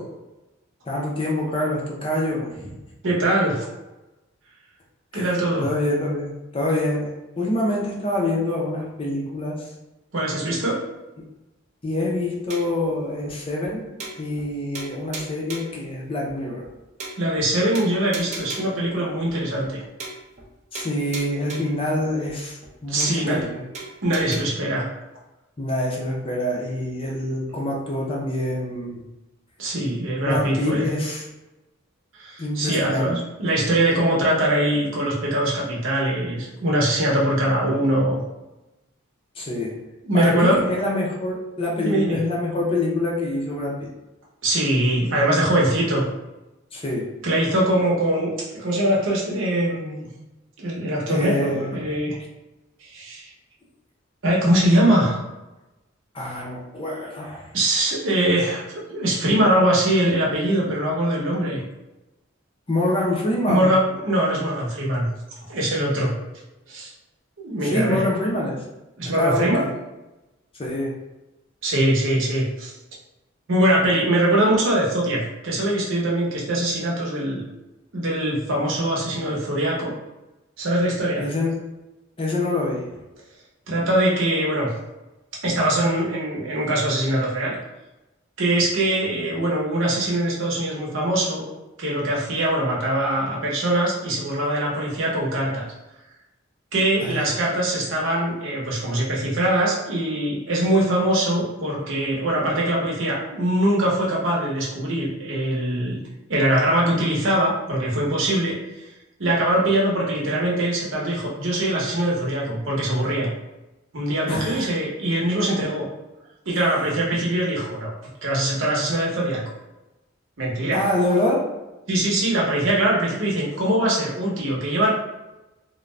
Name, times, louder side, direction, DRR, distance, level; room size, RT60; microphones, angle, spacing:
voice 1, 0.9-2.7 5.1-9.7 11.8-13.9 14.2-16.7 20.7-23.6 25.6-29.0 30.2-31.2 32.4-33.1 39.4-39.8 40.1-43.9 46.7-47.1 51.1-51.8 56.1-57.5 62.7-63.7 67.6-68.6 69.0-69.7 70.6-70.9 81.2-81.5 82.2-82.9 97.0-97.3 114.3-114.7 117.1-117.2 120.7-121.5, left 1 dB, 25° left, -2 dB, 0.5 m, -26 dB
voice 2, 3.0-3.6 5.1-5.7 10.1-10.8 17.2-19.8 22.9-23.4 24.0-24.9 29.6-30.9 32.2-38.2 40.0-40.7 41.8-42.2 44.4-46.0 47.2-50.1 50.6-52.2 52.8-53.2 54.2-55.3 57.5-61.6 63.5-65.1 65.5-66.1 66.7-66.9 67.4-68.0 69.0-69.6 71.6-72.7 73.5-77.5 77.9-79.9 80.6-81.3 83.7-84.7 85.4-87.6 88.4-91.5 91.8-95.7 96.7-106.0 106.3-108.6 109.2-113.3 113.9-115.9 116.5-117.9 118.2-119.4 120.4-120.8 121.9-124.9, right 1 dB, 70° right, -3 dB, 0.8 m, -22 dB
sound 1, 12.5-12.8 13.2-13.3 13.6-13.7 14.0-14.5 14.7-15.8 16.2-16.3 16.6-16.7 17.0-17.5 17.7-18.8 19.2-19.3 19.6-19.7 20.0-20.5 20.7-21.8 22.2-22.3 22.6-22.7 23.0-23.5 23.7-24.4, right 3 dB, 35° right, 0.5 m, -37 dB
2.4 x 2.1 x 3.1 m, 1.0 s
head